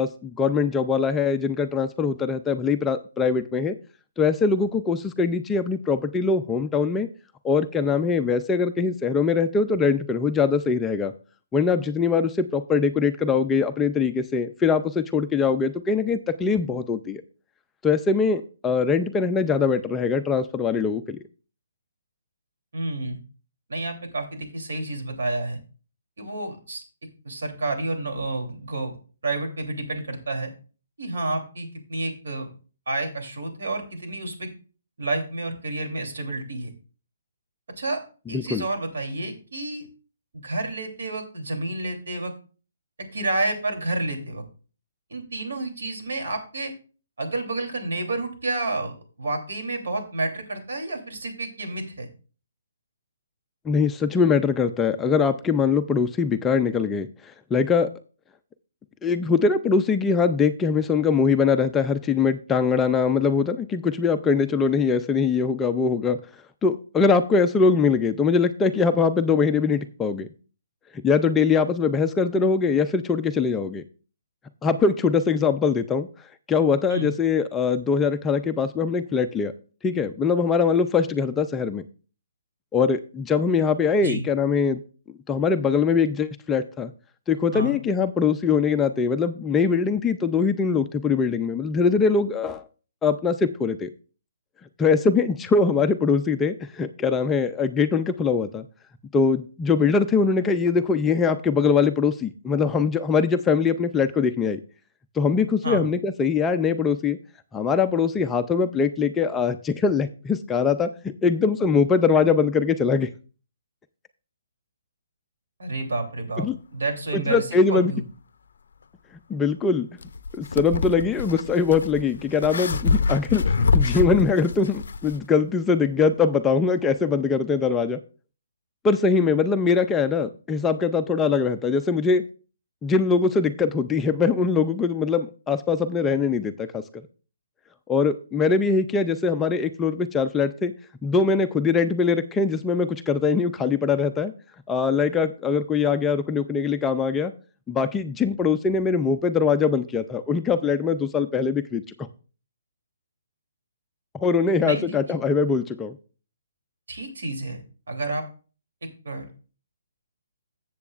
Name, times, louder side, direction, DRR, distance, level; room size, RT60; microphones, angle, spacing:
voice 1, 0.0-3.7 4.2-7.1 7.4-11.1 11.5-17.2 17.8-21.2 38.3-38.7 53.7-57.9 59.0-66.2 66.6-70.3 70.9-73.8 74.6-76.1 76.5-79.5 79.8-81.8 82.7-84.8 85.3-86.9 87.3-92.6 93.0-93.9 94.8-98.7 99.1-104.6 105.2-107.2 107.5-113.1 116.4-116.6 117.1-117.9 119.3-119.9 120.3-128.0 128.8-132.2 132.8-136.8 137.9-140.7 141.0-144.3 144.7-147.3 147.7-151.8 154.2-156.0, left 5 dB, 10° left, 7 dB, 0.3 m, -22 dB
voice 2, 22.7-23.2 23.7-25.6 26.2-26.8 27.2-28.9 29.2-30.5 31.0-32.5 32.9-34.5 35.0-36.7 37.8-38.0 38.3-39.9 40.4-42.3 43.0-44.4 45.1-46.7 47.2-52.1 76.9-77.1 84.0-84.2 87.5-87.8 105.6-105.8 115.6-118.0 154.6-155.0 156.9-158.3 158.8-159.4, right 2 dB, 75° right, 4 dB, 2.9 m, -30 dB
sound 1, 120.0-125.2, left 4 dB, 70° left, 0.4 m, -25 dB
14.0 x 7.6 x 2.4 m, 0.37 s
hypercardioid pair, 175°, 0 cm